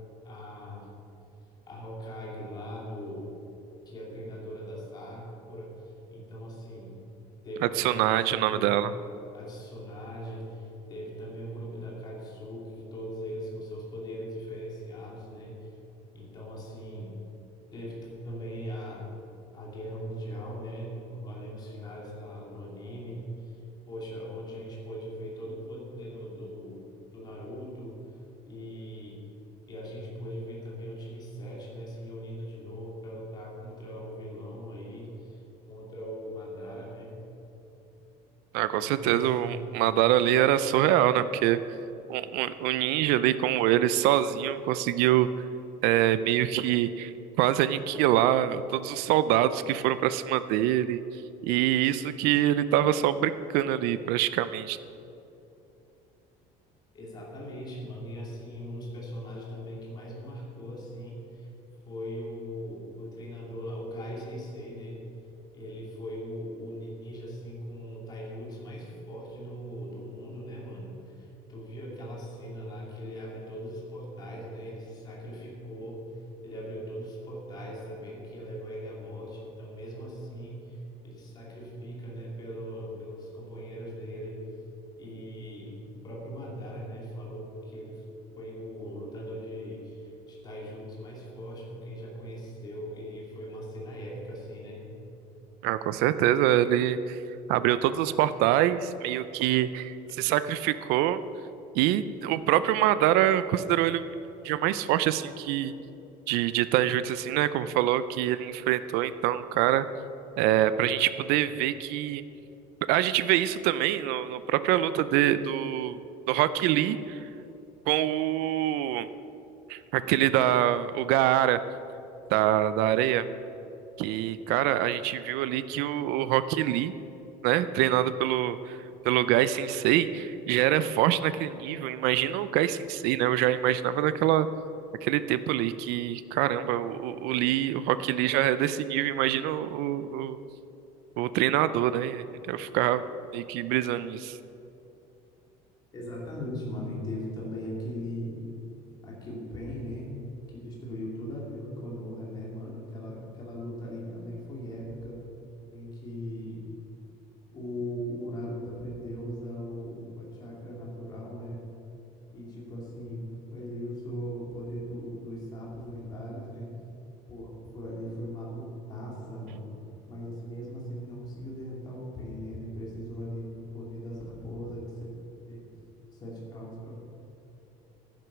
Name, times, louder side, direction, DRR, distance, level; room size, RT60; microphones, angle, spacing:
voice 1, 0.2-0.9 1.7-3.3 3.8-6.9 7.4-8.9 9.3-15.8 16.1-17.2 17.7-19.1 19.5-23.6 23.9-26.8 27.1-28.0 28.4-29.2 29.7-35.4 35.7-37.2 38.8-39.7 56.9-61.5 61.9-65.0 65.5-84.4 85.0-88.0 88.3-94.9 145.9-148.5 149.0-150.1 150.5-155.2 155.7-156.6 157.5-161.6 162.3-163.2 163.5-166.7 167.3-169.7 170.1-174.8 175.5-175.6 176.1-177.0, equal, 25° left, -4 dB, 2.8 m, -39 dB
voice 2, 7.8-8.9 38.5-41.6 42.1-45.3 45.8-51.0 51.4-54.8 95.6-97.2 97.5-101.2 101.7-104.0 104.4-105.7 106.3-109.9 110.4-112.2 112.9-116.0 116.3-117.3 117.9-119.1 119.7-121.6 122.3-123.3 124.0-126.9 127.4-134.5 135.0-140.4 141.2-143.0 143.3-144.4, right 12 dB, 80° right, 14 dB, 0.5 m, -25 dB
11.0 x 10.5 x 6.2 m, 2.9 s
cardioid pair, 175°, 16 cm